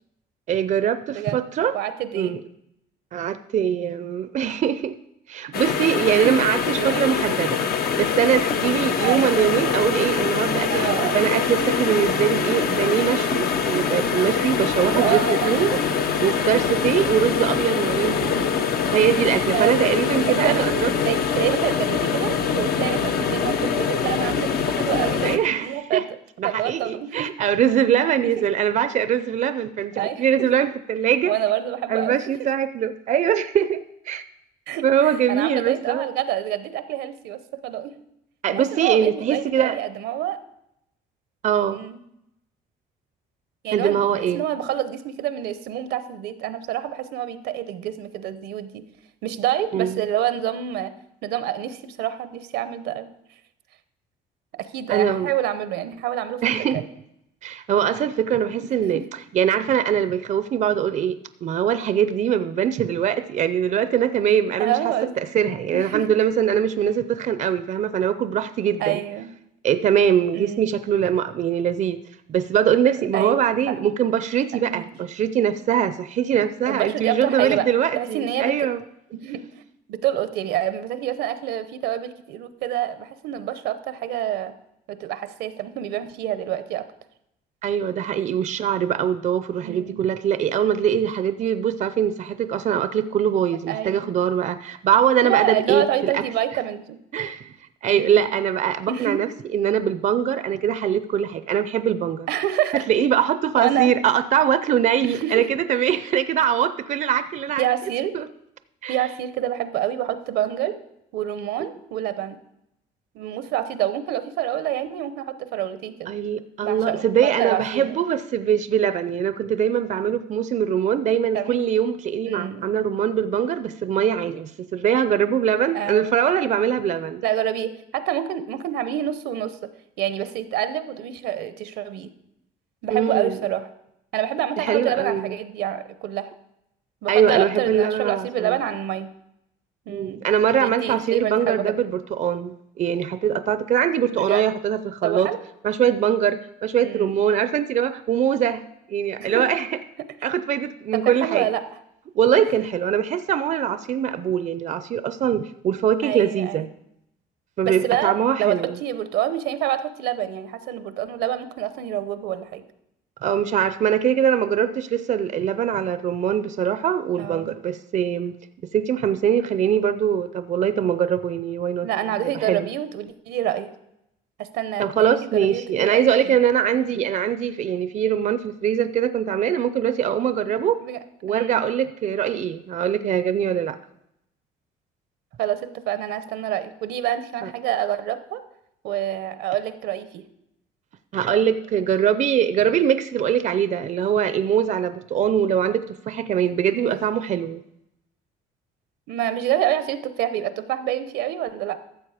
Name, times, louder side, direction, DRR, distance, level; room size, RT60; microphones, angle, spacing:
voice 1, 0.5-1.7 2.1-2.4 3.1-5.0 5.3-7.6 7.9-15.7 16.2-18.4 18.9-20.9 25.2-26.0 26.4-31.3 31.9-34.2 34.8-36.1 38.4-39.8 41.4-41.8 43.7-44.4 49.7-50.0 54.9-55.3 56.4-56.8 57.4-59.0 59.3-69.0 69.6-72.0 72.3-78.8 87.6-96.2 97.1-97.5 97.8-102.3 102.7-107.7 108.1-108.3 108.8-109.0 116.1-127.2 132.9-133.4 134.6-135.3 137.1-138.6 139.9-145.3 145.6-149.7 150.2-151.5 152.2-156.7 157.6-158.8 163.2-168.3 168.7-171.9 172.5-172.7 174.8-180.8 181.2-183.8 187.4-187.5 191.1-197.6, right 9 dB, 45° right, 12 dB, 0.5 m, -22 dB
voice 2, 1.1-1.4 1.7-2.4 6.1-6.4 6.8-7.1 9.0-9.5 10.7-11.2 11.6-12.0 13.7-13.8 14.4-14.5 14.9-15.8 19.5-20.7 21.0-26.1 26.4-27.3 28.2-28.3 30.0-30.5 31.3-32.1 34.7-38.0 38.5-40.4 41.7-42.0 43.6-48.8 49.2-50.9 51.2-53.1 54.6-56.8 58.6-58.7 58.9-59.1 64.6-65.1 65.7-66.1 68.8-69.3 70.3-70.8 73.1-73.8 74.7-74.8 76.6-77.7 78.0-78.7 79.1-79.5 79.9-84.5 84.9-86.9 89.6-90.0 93.7-94.1 95.2-97.0 97.9-98.4 98.9-99.2 102.3-102.8 103.6-103.9 105.0-105.5 107.6-108.2 108.9-110.8 111.1-112.4 113.1-116.1 116.6-118.0 121.3-121.6 122.2-122.7 125.7-126.2 127.2-129.6 130.0-132.1 132.8-133.7 134.1-136.3 137.0-139.1 139.9-140.2 140.6-141.8 144.1-144.5 145.0-145.4 146.8-147.2 149.2-149.5 150.9-151.6 156.0-156.7 157.7-162.6 167.2-167.6 171.8-173.7 174.4-176.3 180.8-181.0 181.3-181.6 185.4-188.4 188.8-190.2 196.7-197.0 199.1-201.8, right 12 dB, 85° right, 12 dB, 0.9 m, -27 dB
sound 1, 5.5-25.4, left 6 dB, 65° left, 1.0 m, -24 dB
13.5 x 7.4 x 4.9 m, 0.79 s
cardioid pair, 110°, 17 cm